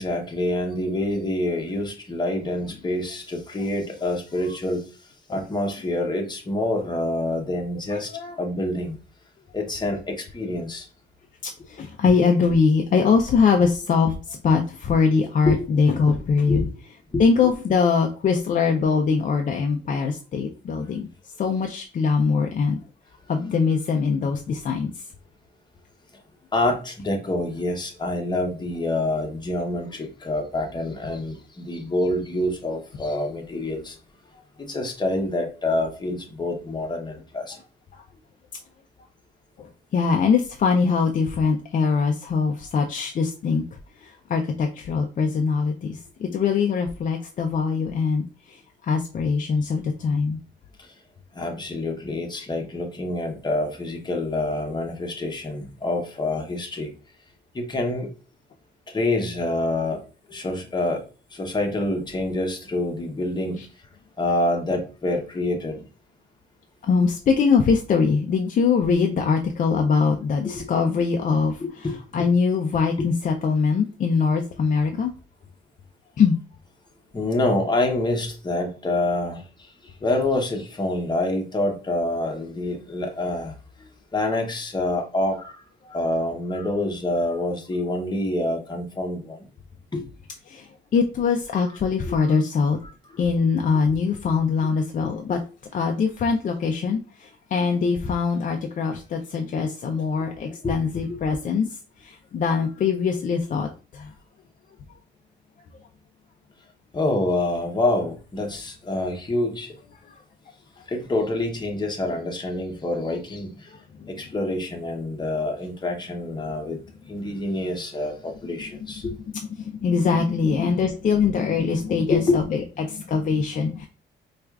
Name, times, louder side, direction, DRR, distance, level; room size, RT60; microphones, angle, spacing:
voice 1, 0.0-4.9 5.3-8.1 8.4-9.0 9.5-10.9 15.4-15.6 16.5-16.7 17.1-17.2 26.5-34.0 34.6-37.6 50.8-50.9 51.3-56.9 57.5-58.1 58.9-60.1 60.3-61.0 61.3-63.6 64.2-65.9 70.5-70.7 71.6-72.3 77.1-83.6 84.1-85.6 85.9-89.5 89.9-90.0 92.1-92.4 100.6-100.7 101.1-101.2 106.9-109.7 110.9-113.7 114.1-116.8 117.1-119.1 122.1-122.4, left 2 dB, 20° left, 2 dB, 0.9 m, -26 dB
voice 2, 7.9-8.4 11.7-16.6 17.2-21.1 21.4-22.8 23.3-25.1 37.9-38.0 39.6-43.6 44.0-50.4 63.6-63.7 66.8-75.1 76.2-76.4 85.8-85.9 90.5-92.8 93.2-95.4 95.7-104.1 110.0-110.1 114.0-114.2 119.6-123.9, left 5 dB, 40° left, 2 dB, 0.4 m, -22 dB
4.3 x 2.4 x 2.3 m, 0.35 s
cardioid pair, 90°, 20 cm